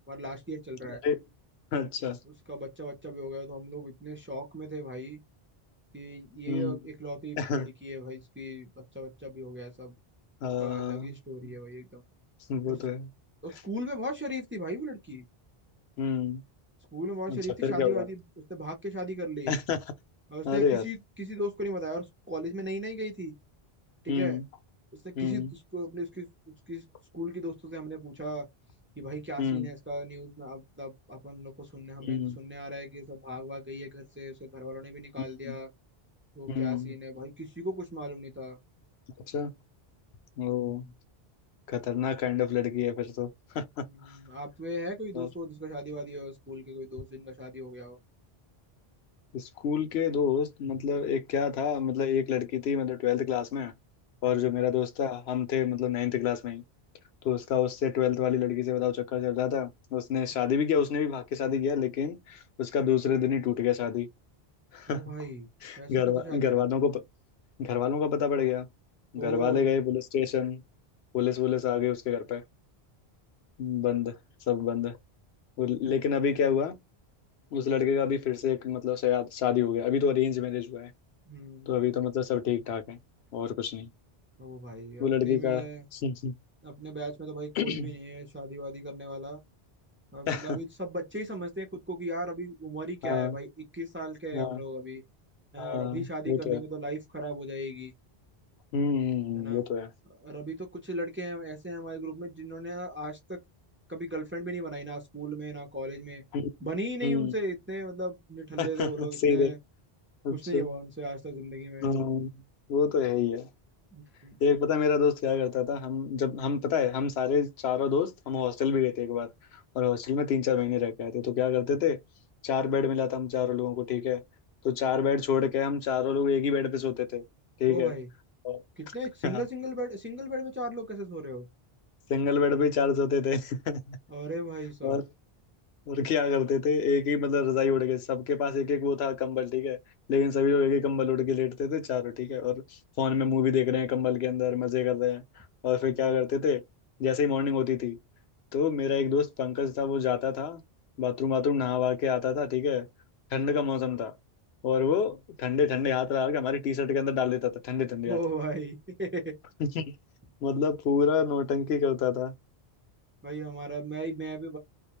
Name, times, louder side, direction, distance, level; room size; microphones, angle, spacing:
voice 1, 0.1-1.0 2.3-5.2 5.9-8.7 8.9-9.9 10.6-12.0 12.7-12.8 13.4-15.2 16.9-18.2 18.5-19.5 20.3-23.3 24.0-24.4 25.0-26.3 26.7-26.8 27.1-28.5 29.0-35.7 36.3-38.6 40.5-40.9 43.9-48.0 54.3-54.5 64.9-65.5 65.8-66.7 69.1-69.7 81.3-81.7 84.4-85.8 86.6-89.4 90.1-95.0 95.5-97.9 99.3-99.6 100.2-103.4 103.9-106.2 106.6-109.6 110.3-111.9 113.9-114.4 127.7-128.1 128.8-131.5 134.1-135.0 145.9-146.1 155.0-155.1 158.1-159.4 163.2-164.6, right 1 dB, 15° right, 0.5 m, -37 dB
voice 2, 1.7-2.2 6.5-6.8 7.4-7.7 10.4-11.1 12.5-13.1 16.0-16.4 17.3-18.0 19.5-19.8 20.4-20.8 24.1-24.4 25.2-25.5 29.4-29.7 32.0-32.4 35.4-35.5 36.5-36.9 39.3-39.5 40.4-40.8 41.7-43.3 43.5-43.7 44.0-44.2 45.1-45.3 49.3-53.7 54.2-56.6 57.2-64.1 64.7-65.0 65.6-67.0 67.6-68.7 69.1-70.6 71.1-72.4 73.6-74.2 74.5-75.0 75.6-76.8 77.5-80.9 81.7-83.0 83.3-83.9 85.0-85.6 85.9-86.3 87.6-87.9 90.3-90.6 93.0-93.4 94.3-94.6 95.6-96.6 98.7-99.9 106.3-106.5 107.0-107.3 108.6-108.9 109.2-109.5 110.2-110.7 111.8-112.3 112.7-113.5 114.4-122.0 122.4-124.2 124.6-127.2 127.6-127.9 128.4-128.6 129.2-129.4 132.1-134.0 134.8-135.0 135.9-139.8 140.1-146.6 147.0-148.0 148.5-150.6 151.0-152.9 153.3-154.1 154.6-158.2 159.7-159.9 160.4-162.3, left 7 dB, 85° left, 0.8 m, -27 dB
2.4 x 2.2 x 2.9 m
omnidirectional pair, 1.0 m